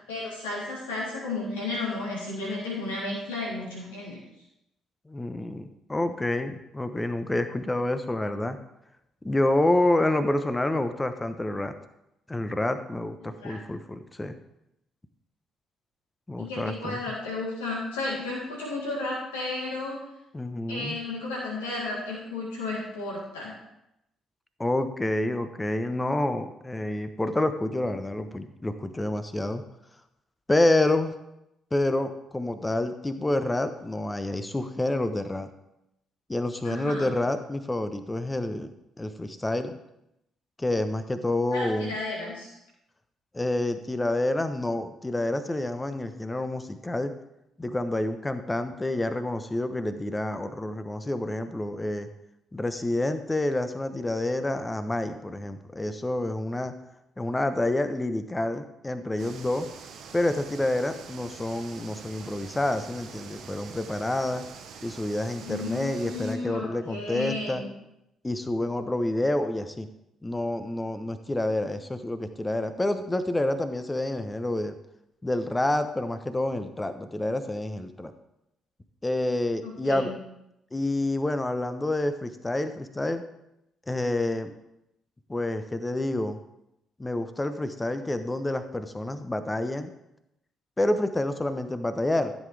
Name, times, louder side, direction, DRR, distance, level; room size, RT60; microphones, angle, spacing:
voice 1, 0.1-4.2 13.2-13.6 16.4-20.0 20.7-23.5 36.6-37.1 41.5-42.5 65.4-67.7 79.6-80.2, left 2 dB, 75° left, -5 dB, 3.4 m, -33 dB
voice 2, 5.1-8.6 9.2-11.7 12.3-14.4 16.3-17.0 20.3-21.0 24.6-29.6 30.5-31.1 31.7-35.5 36.3-38.7 39.0-39.7 40.6-41.9 43.3-47.1 47.6-52.1 52.5-56.7 57.2-59.7 60.1-64.4 64.8-67.6 68.2-69.9 70.2-74.7 75.2-78.1 79.0-80.1 80.7-83.2 83.9-84.5 85.3-86.4 87.0-89.9 90.8-92.3, left 1 dB, 15° left, 10 dB, 1.0 m, -28 dB
sound 1, 59.2-66.4, right 6 dB, 55° right, 1.0 m, -45 dB
14.0 x 7.8 x 3.5 m, 0.85 s
figure-of-eight pair, 45°, 0 cm